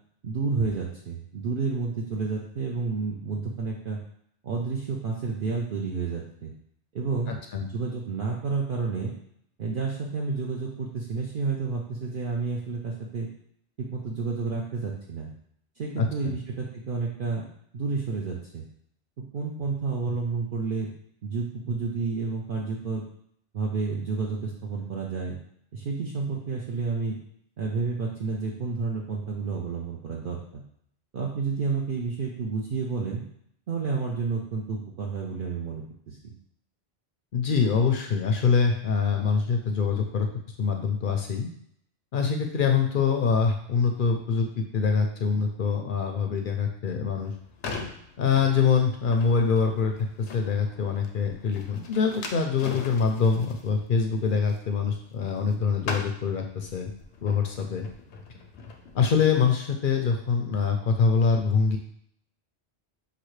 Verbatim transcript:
দূর হয়ে যাচ্ছে। দূরের মধ্যে চলে যাচ্ছে এবং মধ্যখানে একটা অদৃশ্য কাঁচের দেয়াল তৈরি হয়ে যাচ্ছে। এবং আচ্ছা, যোগাযোগ না করার কারণে এ যার সাথে আমি যোগাযোগ করতেছি না, সে হয়তো ভাবতেছে যে আমি আসলে তার সাথে ঠিকমতো যোগাযোগ রাখতে চাচ্ছি না। সে কিন্তু এই আচ্ছা। বিষয়টা থেকে অনেকটা দূরে সরে যাচ্ছে। তো কোন পন্থা অবলম্বন করলে যুগ উপযোগী এবং কার্যকর ভাবে যোগাযোগ স্থাপন করা যায়, সেটি সম্পর্কে আসলে আমি অ্যা ভেবে পাচ্ছি না যে কোন ধরনের পন্থাগুলো অবলম্বন করা দরকার। তো আপনি যদি আমাকে এই বিষয়ে একটু বুঝিয়ে বলেন, তাহলে আমার জন্য অত্যন্ত উপকার হয় বলে আমি মনে করতেছি। জি, অবশ্যই। আসলে আ মানুষের সাথে যোগাযোগ করার তো কিছু মাধ্যম তো আছেই। আ সেক্ষেত্রে এখন তো আ উন্নত প্রযুক্তিতে দেখা যাচ্ছে, উন্নত আ ভাবেই দেখা যাচ্ছে মানুষ আ যেমন আ মোবাইল ব্যবহার করে থাকতেছে, দেখা যাচ্ছে অনেকে টেলিফোন। যাই হোক একটা যোগাযোগের মাধ্যম অথবা Facebook এ দেখা যাচ্ছে মানুষ আ অনেক ধরনের যোগাযোগ করে রাখতেছে বা WhatsApp এ। আসলে মানুষের সাথে যখন আ কথা বলার ভঙ্গি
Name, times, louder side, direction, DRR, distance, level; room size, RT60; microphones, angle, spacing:
voice 1, 0.2-4.0 4.4-6.5 6.9-7.3 7.6-9.1 9.6-13.3 13.8-15.3 15.8-17.4 17.7-18.6 19.3-20.9 21.2-23.0 23.5-25.3 25.7-27.2 27.6-30.6 31.1-33.2 33.7-36.3, right 4 dB, 60° right, -2 dB, 0.7 m, -30 dB
voice 2, 7.3-7.6 16.0-16.1 37.3-40.3 40.6-41.5 42.1-47.3 48.2-49.9 50.2-56.9 57.2-57.9 58.9-61.8, left 5 dB, 60° left, 4 dB, 0.6 m, -24 dB
sound 1, 47.2-55.5 55.8-59.4, left 4 dB, 90° left, 0.9 m, -41 dB
5.8 x 2.7 x 3.1 m, 0.69 s
omnidirectional pair, 1.1 m